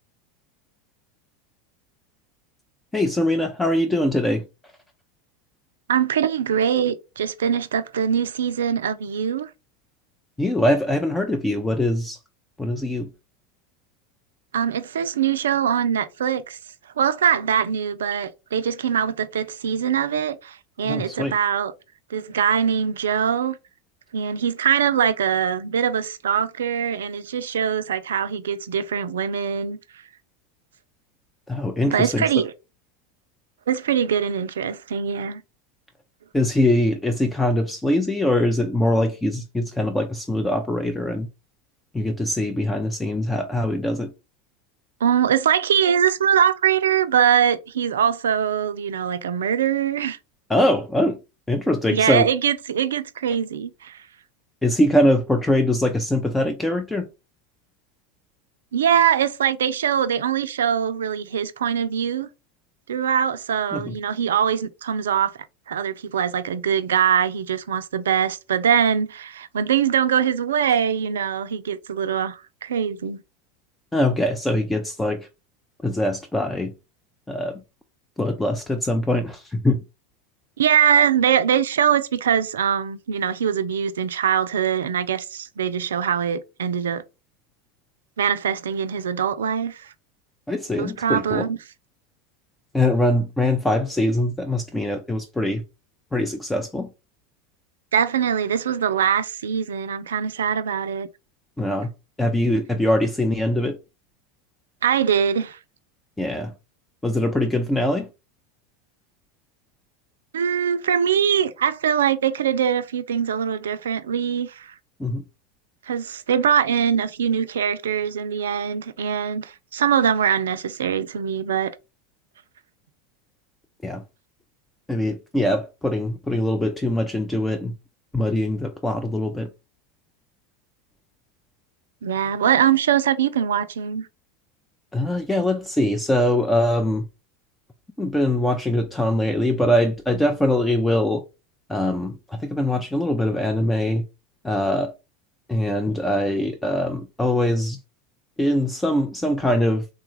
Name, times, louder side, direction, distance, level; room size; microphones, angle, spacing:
voice 1, 2.9-4.4 10.4-12.2 12.6-13.1 20.8-21.3 31.5-32.4 36.3-41.3 41.9-44.1 50.5-51.2 51.5-52.2 54.6-57.1 63.7-63.9 73.9-75.3 75.8-76.7 77.3-77.6 78.2-79.8 90.5-91.5 92.7-95.6 96.1-96.9 101.6-101.9 102.2-103.8 106.2-106.5 107.0-108.1 115.0-115.2 123.8-124.0 124.9-127.7 128.1-129.5 134.9-137.0 138.0-141.2 141.7-144.0 144.4-144.9 145.5-147.8 148.4-149.9, left 1 dB, 10° left, 0.5 m, -22 dB
voice 2, 5.9-9.5 14.5-16.6 17.0-21.7 22.1-23.6 24.1-29.8 31.9-32.5 33.7-35.4 45.0-50.2 51.9-54.0 58.7-62.3 62.9-65.3 65.7-73.2 80.6-87.0 88.2-89.9 90.7-91.6 97.9-101.1 104.8-105.6 110.3-114.7 115.9-121.7 132.0-134.1, right 8 dB, 75° right, 0.3 m, -22 dB
3.2 x 2.3 x 3.1 m
figure-of-eight pair, 85°, 0 cm